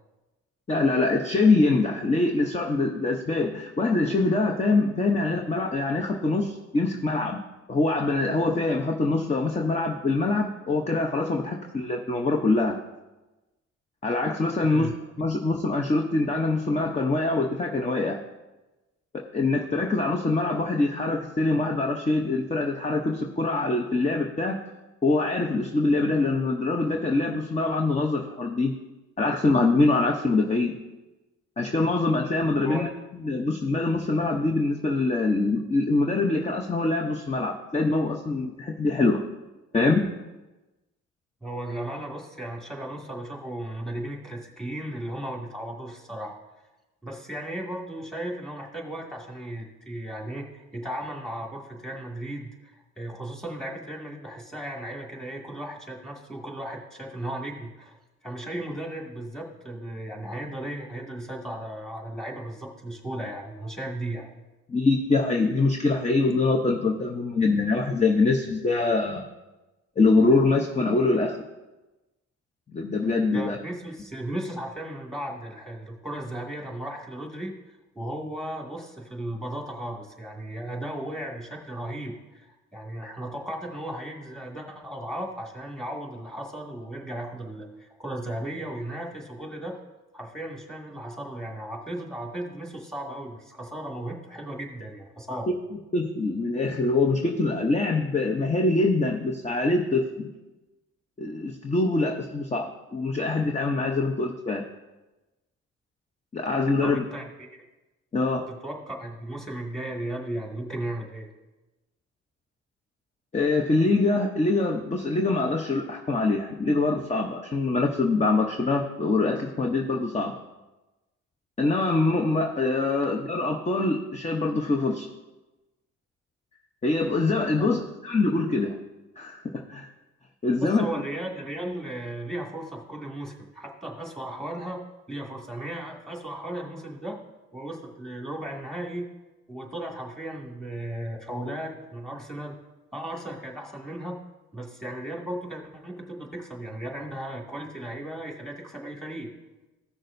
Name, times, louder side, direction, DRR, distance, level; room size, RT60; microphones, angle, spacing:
voice 1, 0.7-7.4 7.7-12.8 14.0-14.9 15.2-18.2 19.1-24.6 25.0-28.7 29.2-30.7 31.6-32.9 33.2-39.2 39.7-40.0 64.7-69.3 70.0-71.4 72.7-73.6 95.9-100.3 101.2-104.6 106.3-107.0 108.1-108.4 113.3-120.4 121.6-125.1 126.8-127.8 128.0-128.8 129.2-129.9 130.4-130.8, left 3 dB, 20° left, 3 dB, 0.8 m, -24 dB
voice 2, 14.6-14.9 32.6-32.9 41.4-46.3 47.0-58.0 58.2-64.3 73.3-89.8 90.1-95.5 106.8-107.6 108.5-111.3 127.6-127.8 130.6-137.2 137.5-139.1 139.5-142.6 142.9-144.2 144.5-149.3, right 1 dB, ahead, -1 dB, 2.1 m, -36 dB
15.0 x 6.2 x 2.6 m, 1.1 s
cardioid pair, 90°, 30 cm